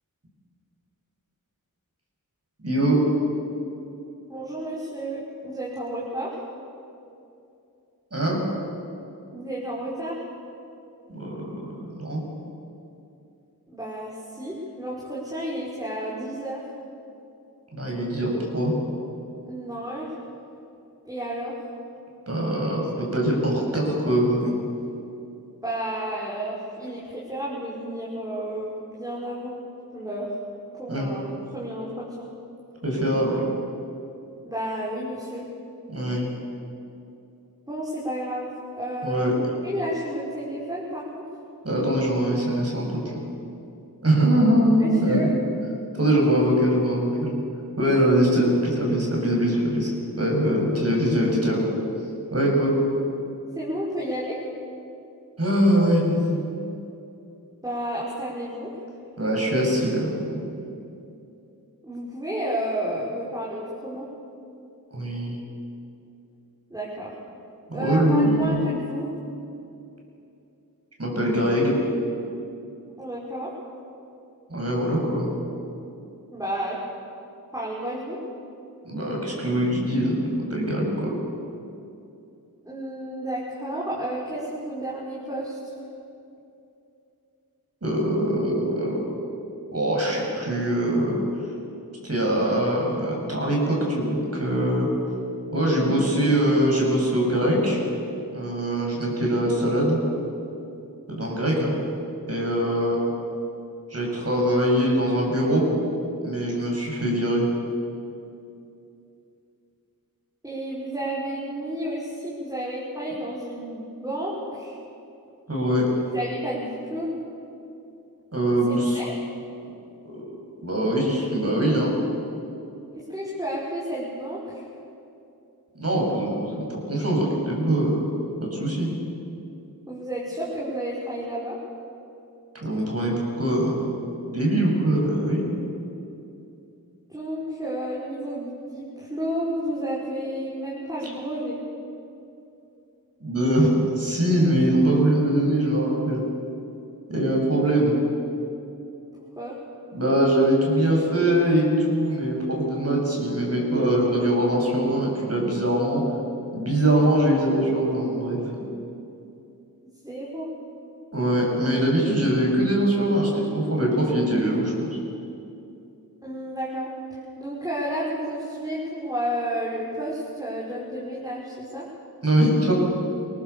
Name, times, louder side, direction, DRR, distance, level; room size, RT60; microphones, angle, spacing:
voice 1, 2.6-3.0 8.1-8.4 11.1-12.2 17.7-18.7 22.1-24.6 30.9-31.1 32.8-33.4 35.9-36.3 39.0-39.3 41.6-43.2 44.0-45.3 45.9-47.3 47.8-49.9 50.2-51.6 52.3-52.8 55.4-56.4 59.2-60.4 64.9-65.4 67.7-68.5 71.0-71.7 74.5-75.3 78.8-81.1 87.8-89.0 89.7-91.2 92.0-94.9 95.5-97.8 98.3-100.0 101.1-101.7 102.3-103.1 103.9-105.6 106.2-107.5 115.5-115.9 118.3-119.0 120.0-120.3 120.6-122.0 125.8-128.1 128.4-128.9 132.6-134.0 134.3-135.4 143.2-146.2 147.1-148.0 149.9-156.0 156.5-158.4 161.1-164.9 172.2-172.7, right 1 dB, 40° right, -2 dB, 7.1 m, -22 dB
voice 2, 4.3-6.3 9.3-10.2 13.7-16.6 19.4-20.1 21.1-21.5 25.6-29.6 29.9-30.3 30.8-32.3 34.4-35.5 37.7-41.3 44.8-45.3 53.5-54.4 57.6-58.9 61.8-64.1 66.7-67.1 67.7-69.1 73.0-73.5 76.3-76.8 77.5-78.2 82.6-85.7 110.4-114.8 116.1-117.2 118.7-119.1 122.9-124.6 129.9-131.6 137.1-141.6 149.4-149.6 160.0-160.5 166.2-171.9, right 1 dB, 10° right, -7 dB, 5.3 m, -31 dB
24.5 x 18.5 x 7.1 m, 2.7 s
cardioid pair, 55°, 36 cm